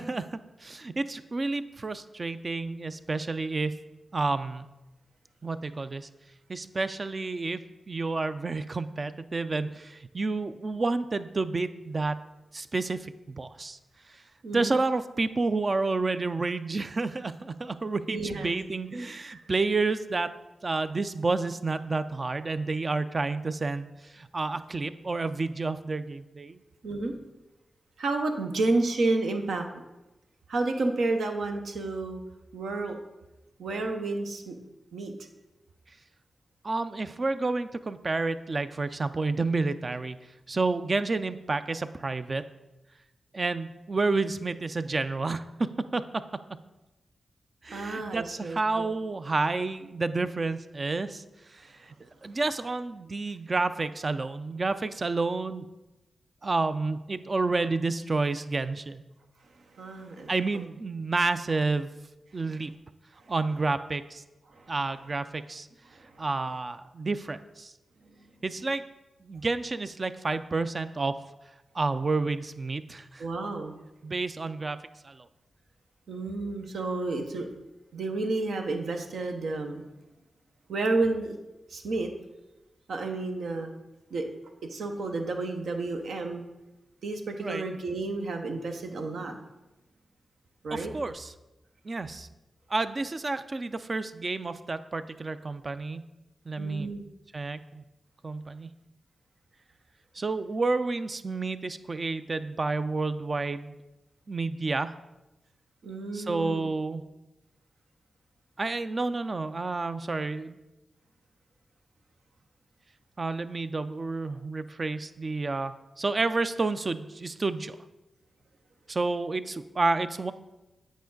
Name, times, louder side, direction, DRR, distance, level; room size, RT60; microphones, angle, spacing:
voice 1, 0.0-3.7 4.1-4.7 5.4-6.1 6.5-7.6 7.9-12.2 12.5-13.8 14.1-14.2 14.5-20.3 20.6-26.6 36.6-40.2 40.5-42.4 43.3-46.0 47.6-51.2 51.5-51.9 52.2-55.7 56.4-59.0 60.3-61.9 62.3-62.7 63.3-64.2 64.7-65.7 66.2-67.7 68.4-68.8 69.2-71.1 71.7-73.2 74.0-74.8 75.0-75.3 87.4-87.6 90.7-91.3 91.8-92.3 92.7-96.0 96.5-96.9 97.3-97.8 98.2-98.7 100.1-103.7 104.3-105.0 106.1-107.0 108.6-110.6 113.2-117.8 118.9-120.3, right 3 dB, 45° right, 12 dB, 0.5 m, -30 dB
voice 2, 14.4-14.8 18.1-18.5 18.9-19.4 26.8-27.1 28.0-29.8 30.5-32.2 32.5-33.0 33.6-34.5 34.9-35.1 47.7-48.9 59.7-60.3 64.5-64.7 65.9-66.2 68.0-68.3 73.2-73.8 76.1-77.5 77.9-79.9 80.7-81.4 81.7-82.1 82.9-83.7 84.1-84.3 84.7-86.4 87.0-89.4 90.6-90.9 96.6-97.0 105.8-106.7, right 3 dB, 80° right, 4 dB, 0.9 m, -31 dB
8.3 x 5.2 x 3.9 m, 1.0 s
supercardioid pair, 40°, 0 cm